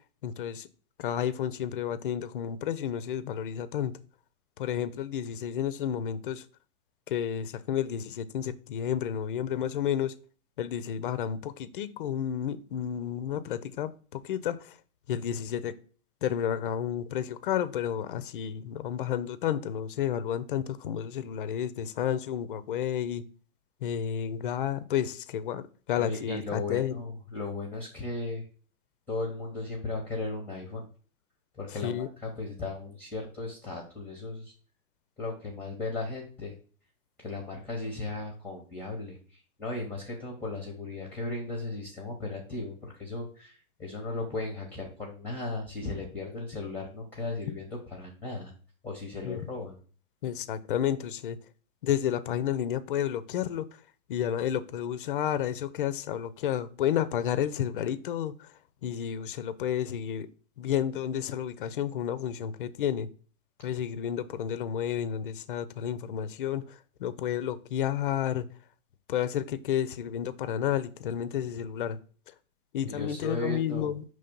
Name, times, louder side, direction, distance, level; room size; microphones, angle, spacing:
voice 1, 0.2-0.7 1.0-3.9 4.6-6.4 7.1-10.1 10.6-14.8 15.1-15.7 16.2-23.3 23.8-25.6 25.9-27.0 31.8-32.1 49.2-49.4 50.2-51.4 51.8-53.7 54.1-58.5 58.8-60.3 60.6-63.1 63.6-68.5 69.1-72.0 72.7-74.0, left 9 dB, 40° left, 0.4 m, -31 dB
voice 2, 26.0-28.4 29.1-30.9 31.5-34.5 35.2-36.5 37.2-48.5 48.8-49.8 63.6-63.7 72.9-73.9, left 2 dB, 5° left, 0.7 m, -36 dB
5.7 x 3.2 x 5.2 m
hypercardioid pair, 145°, 43 cm